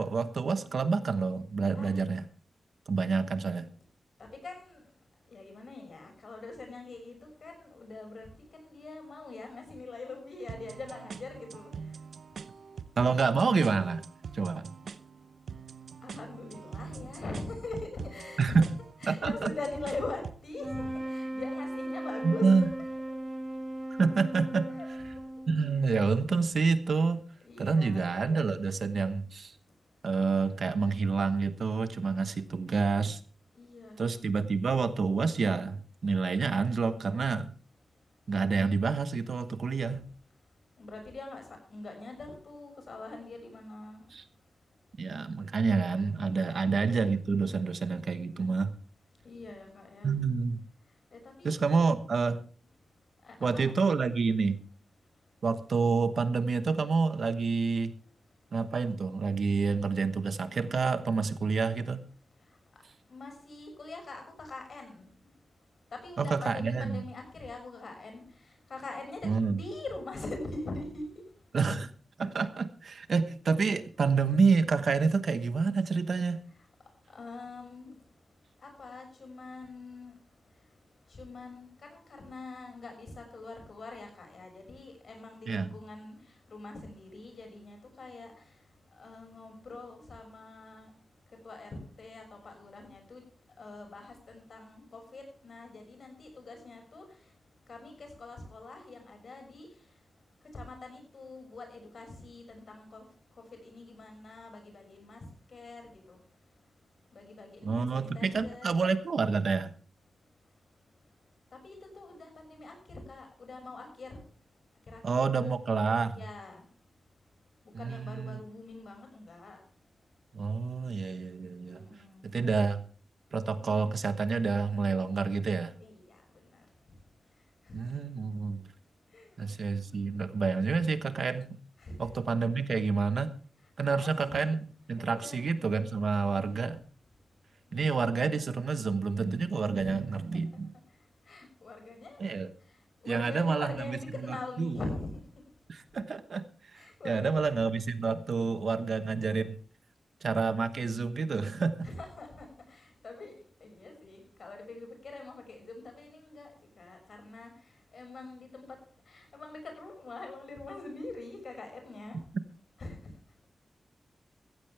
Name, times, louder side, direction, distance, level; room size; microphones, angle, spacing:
voice 1, 0.0-2.2 2.9-3.7 13.0-14.0 14.3-14.7 18.4-18.7 19.1-19.5 22.2-22.7 24.0-24.7 25.5-27.2 27.6-29.6 30.0-33.2 34.0-37.5 38.3-40.0 44.1-44.2 45.0-48.7 50.0-50.6 51.4-52.4 53.4-54.6 55.4-57.9 58.5-62.0 66.2-67.0 69.2-69.6 71.5-71.9 72.2-76.4 85.5-85.7 107.6-109.7 115.0-116.2 117.8-118.4 120.3-121.9 122.2-122.8 123.3-125.7 127.7-128.7 129.4-131.6 132.0-133.3 133.8-136.8 137.7-140.7 142.2-142.5 143.1-144.0 144.3-144.8 145.7-146.4 146.7-149.6 150.2-151.9, right 4 dB, 60° right, 1.1 m, -28 dB
voice 2, 4.2-4.8 5.3-11.7 16.0-18.6 19.0-22.7 24.7-24.9 27.4-28.1 33.5-34.2 40.8-44.1 46.3-46.7 49.2-50.2 51.1-51.5 53.2-53.7 63.1-65.1 65.9-71.2 77.1-77.9 78.6-80.1 81.1-88.5 88.9-90.9 91.4-93.2 93.6-97.0 97.7-99.7 100.5-103.1 103.4-106.2 107.1-108.7 111.5-114.2 114.9-115.4 116.1-116.6 117.8-119.6 121.6-122.3 125.8-126.2 126.5-126.6 127.6-127.8 129.1-129.3 131.8-131.9 133.8-134.5 135.0-135.4 136.1-136.7 139.8-140.4 141.3-142.2 143.0-145.2 146.7-147.5 151.8-156.5 156.8-157.5 157.9-158.8 159.1-162.2 162.8-163.0, left 2 dB, 55° left, 6.3 m, -43 dB
sound 1, 10.5-20.5, right 6 dB, 75° right, 0.7 m, -45 dB
sound 2, 20.5-26.0, right 1 dB, 25° right, 1.6 m, -37 dB
15.5 x 15.5 x 3.4 m
wide cardioid pair, 170°, 0 cm